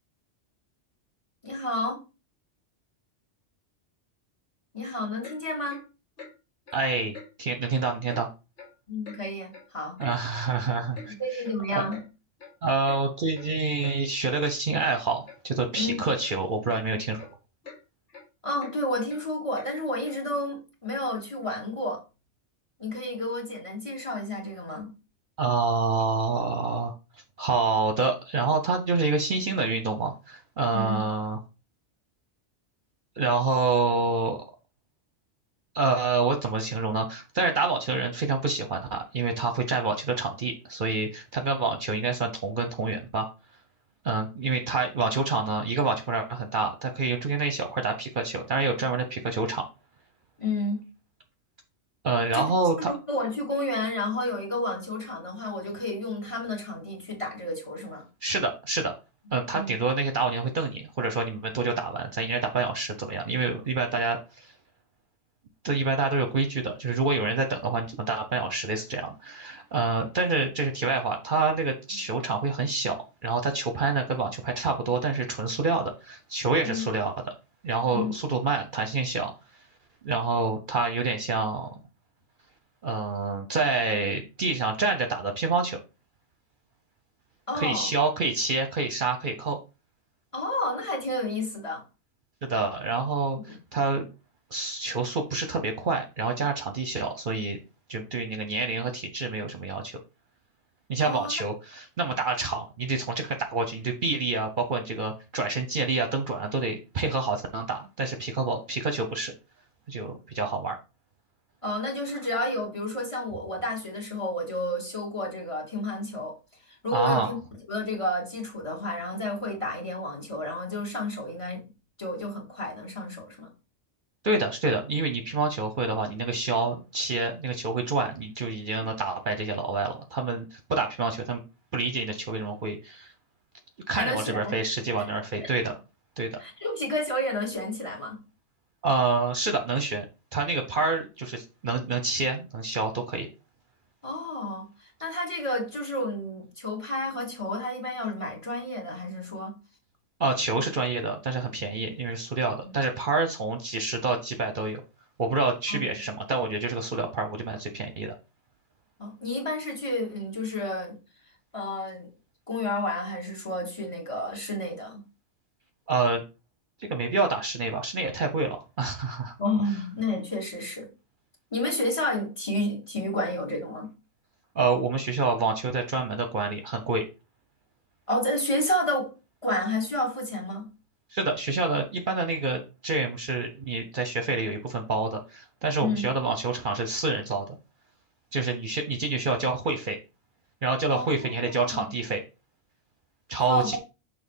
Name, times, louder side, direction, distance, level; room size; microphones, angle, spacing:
voice 1, 1.4-2.0 4.7-5.8 8.9-10.0 11.1-12.0 15.8-15.9 18.4-22.0 22.8-24.9 30.7-31.0 50.4-50.9 52.3-52.5 52.8-58.0 59.5-59.7 76.6-76.9 77.9-78.2 87.5-87.9 90.3-91.8 93.5-93.6 101.0-101.3 111.6-116.3 116.7-117.4 117.7-121.7 122.0-123.5 133.9-134.6 135.0-135.1 135.4-135.5 136.4-138.2 144.0-149.6 152.6-152.7 155.7-155.8 159.0-161.0 161.5-162.1 162.5-165.0 169.4-170.9 171.5-173.9 178.1-179.1 179.4-180.7 185.8-186.1 190.9-191.9 193.5-193.8, left 1 dB, 25° left, 1.7 m, -30 dB
Clock, 5.2-5.4 5.7-5.8 6.2-6.3 6.7-6.8 7.1-7.3 7.6-7.8 8.1-8.2 8.6-8.7 9.1-9.2 9.5-10.1 10.5-10.6 10.9-11.1 11.4-11.6 11.9-12.1 12.4-12.5 12.9-13.0 13.3-13.5 13.8-14.0 14.3-14.4 14.8-14.9 15.3-15.4 15.7-15.9 16.2-16.4 16.7-16.8 17.2-17.3 17.6-17.8 18.1-18.2 18.6-18.7 19.1-19.2 19.5-19.7 20.1-20.2, left 4 dB, 80° left, 1.7 m, -44 dB
voice 2, 6.7-8.3 10.0-11.1 12.6-17.3 25.4-26.9 27.4-31.4 33.2-34.4 35.7-43.3 44.0-49.6 52.0-52.9 58.2-58.9 59.3-64.5 65.6-77.1 77.6-79.3 80.0-81.7 82.8-85.8 87.5-89.6 92.4-94.1 94.5-97.6 97.9-100.0 100.9-109.3 109.9-110.7 116.9-117.3 124.2-131.4 131.7-133.1 133.9-135.7 136.2-136.3 138.8-140.0 140.3-143.3 150.2-154.8 155.2-158.1 165.9-166.2 166.8-169.4 174.6-177.0 181.1-187.5 188.3-190.0 190.6-192.2 193.3-193.8, right 3 dB, 50° right, 0.8 m, -27 dB
6.3 x 2.9 x 5.4 m
omnidirectional pair, 1.2 m